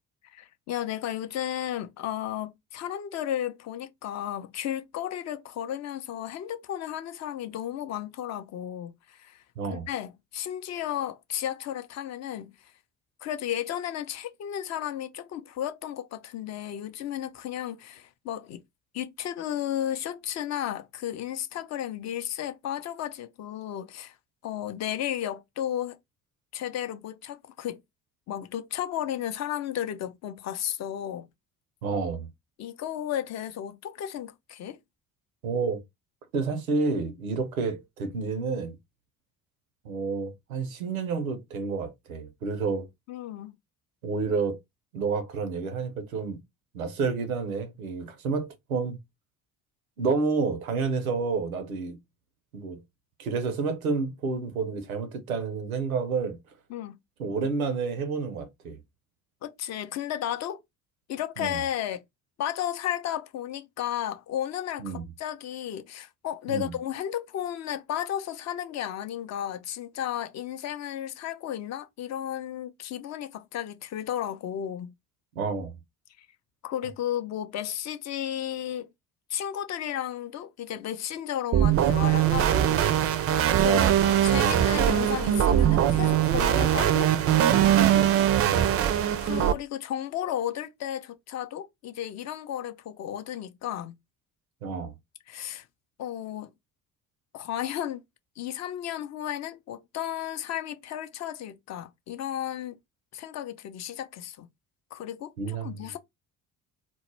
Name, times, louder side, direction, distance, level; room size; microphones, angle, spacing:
voice 1, 0.2-9.4 9.7-12.5 13.2-18.6 18.9-24.1 24.4-26.0 26.5-27.8 28.3-31.3 32.6-34.8 43.1-43.6 56.7-57.0 59.4-60.6 61.1-62.0 62.4-74.9 76.2-76.3 76.6-78.9 79.3-82.9 83.2-87.1 89.2-94.0 95.3-95.6 96.0-96.5 97.3-98.0 98.4-102.8 103.1-104.5 104.9-106.0, left 11 dB, 40° left, 0.5 m, -33 dB
voice 2, 9.6-9.9 31.8-32.3 35.4-35.8 36.3-38.8 39.8-42.9 44.0-44.6 44.9-46.4 46.7-49.0 50.0-52.0 52.5-52.8 53.2-56.4 57.2-58.8 61.4-61.6 64.8-65.0 66.5-66.7 75.3-75.7 83.7-83.9 87.8-88.1 94.6-94.9 105.4-105.9, right 4 dB, 90° right, 0.6 m, -29 dB
sound 1, 81.5-89.5, right 10 dB, 35° right, 0.4 m, -21 dB
2.2 x 2.0 x 3.0 m
hypercardioid pair, 55°, 41 cm